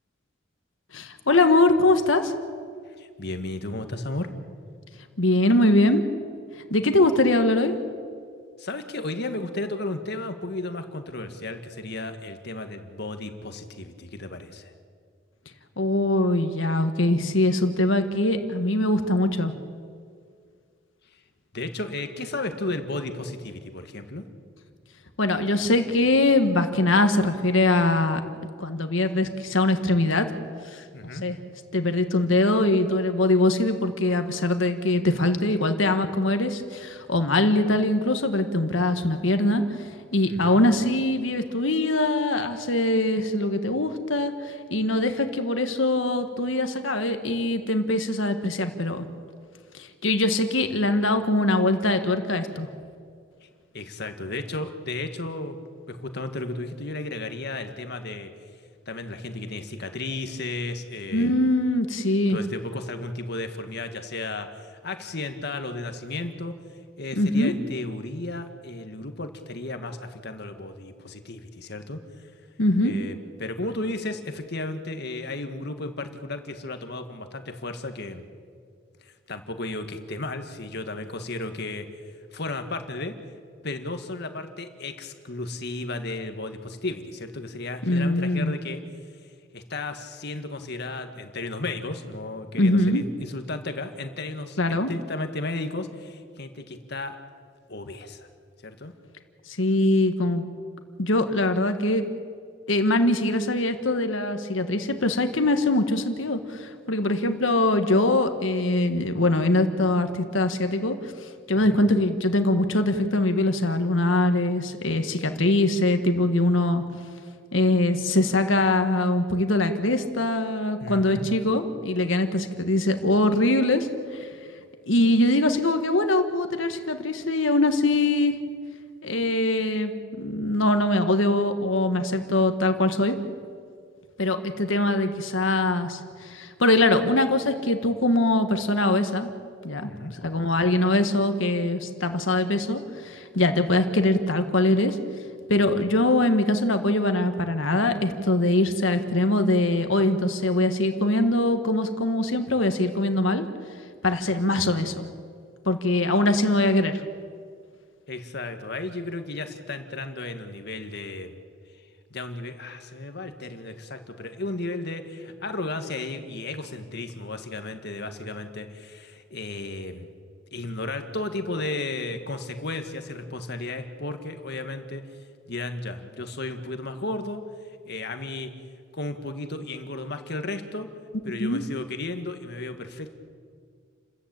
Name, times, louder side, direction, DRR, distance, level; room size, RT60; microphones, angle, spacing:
voice 1, 0.9-2.3 5.2-6.1 6.7-7.8 15.8-19.5 25.2-28.2 28.6-30.3 30.7-30.8 31.2-31.4 31.7-49.1 49.8-52.7 61.1-62.4 67.1-67.5 72.6-72.9 87.8-88.5 92.6-93.0 94.6-94.9 99.5-100.4 101.0-102.1 102.7-111.1 111.5-116.8 117.5-124.3 124.9-128.4 129.0-129.9 130.2-133.2 134.2-139.3 139.6-139.9 140.2-145.0 145.5-153.4 154.0-155.1 155.6-157.0 181.4-181.6, left 2 dB, 85° left, 8 dB, 1.6 m, -22 dB
voice 2, 3.0-4.3 8.6-14.7 21.5-24.2 30.9-31.2 40.3-40.6 53.4-53.5 53.7-55.6 55.9-58.3 58.9-61.4 62.3-66.5 67.0-72.3 72.8-78.2 79.0-81.9 82.3-83.1 83.6-88.8 89.5-94.6 94.9-97.2 97.7-98.3 98.6-98.9 111.6-111.8 120.8-121.3 139.8-140.1 158.1-161.4 161.8-170.1 170.5-175.0 175.5-177.4 177.9-178.5 178.9-180.9 181.2-183.1, left 2 dB, 60° left, 7 dB, 1.8 m, -34 dB
29.5 x 14.0 x 8.8 m, 2.1 s
head